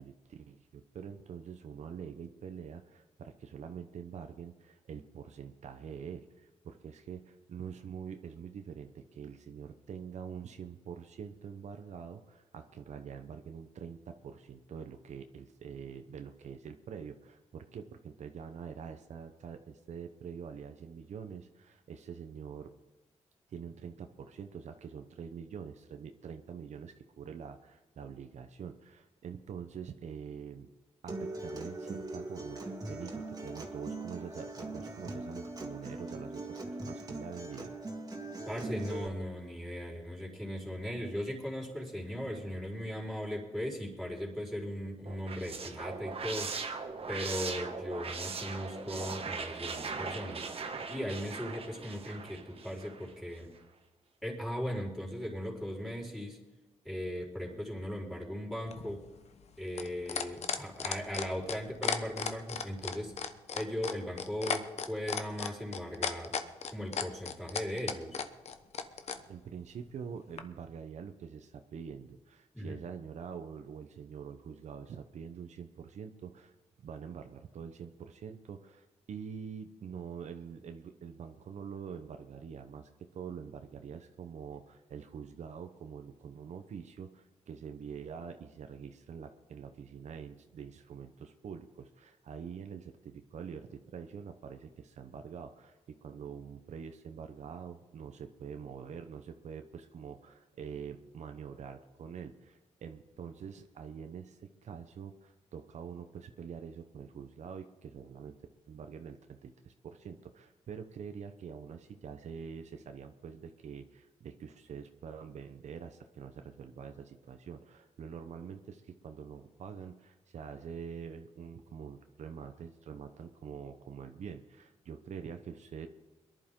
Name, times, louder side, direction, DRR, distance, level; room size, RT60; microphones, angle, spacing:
voice 1, 0.0-22.7 23.5-30.7 31.0-37.7 69.3-76.5 76.8-108.4 108.7-125.9, right 7 dB, 70° right, 7 dB, 0.9 m, -45 dB
Acoustic guitar, 31.1-39.1, right 2 dB, 30° right, 2.3 m, -41 dB
voice 2, 38.4-46.5 47.1-50.4 50.9-53.5 54.2-56.4 56.8-59.1 59.6-63.1 63.5-66.3 66.7-68.2 72.5-72.8, equal, ahead, -2 dB, 4.4 m, -38 dB
sound 1, 45.1-53.1, right 4 dB, 50° right, 1.5 m, -40 dB
sound 2, 58.7-69.2 70.4-70.5, left 6 dB, 60° left, 1.0 m, -34 dB
22.0 x 11.5 x 3.8 m, 1.1 s
cardioid pair, 85°, 12 cm